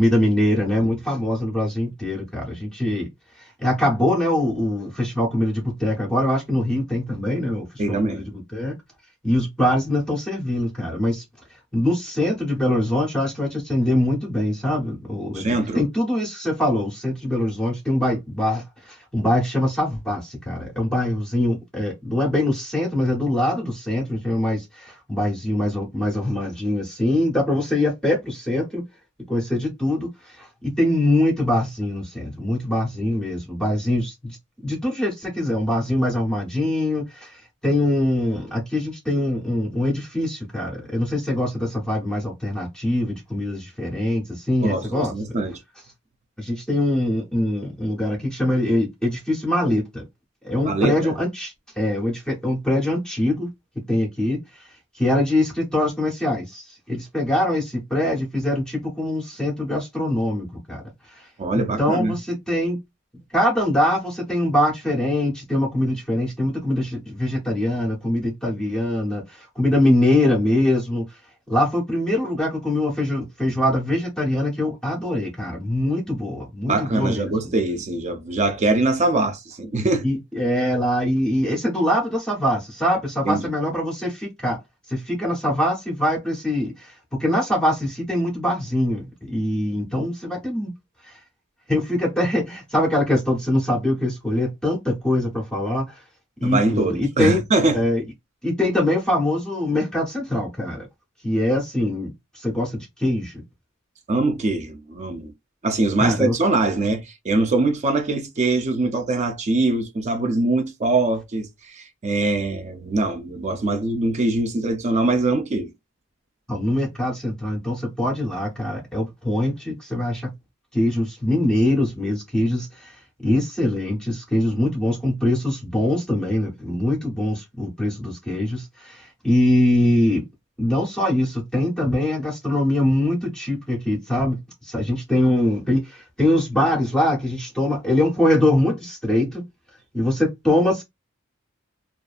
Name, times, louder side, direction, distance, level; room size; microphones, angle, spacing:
voice 1, 0.0-3.1 3.6-8.7 9.2-11.2 11.7-28.8 29.3-34.4 34.6-45.4 46.4-50.1 50.4-53.5 53.9-54.6 54.9-60.8 61.1-61.3 61.5-62.8 63.3-71.1 71.5-77.5 80.0-84.6 84.9-90.7 91.0-91.1 91.7-96.0 96.4-97.4 97.7-98.0 98.4-100.9 101.2-103.4 106.0-106.4 116.5-120.3 120.7-130.3 130.6-139.5 139.9-140.8, left 1 dB, 5° left, 0.7 m, -23 dB
voice 2, 7.8-8.3 15.3-15.8 44.6-45.6 50.6-51.1 61.4-62.2 76.6-80.0 83.2-83.5 96.4-97.8 104.1-105.3 105.6-115.7, right 2 dB, 35° right, 0.5 m, -23 dB
2.6 x 2.4 x 2.3 m
head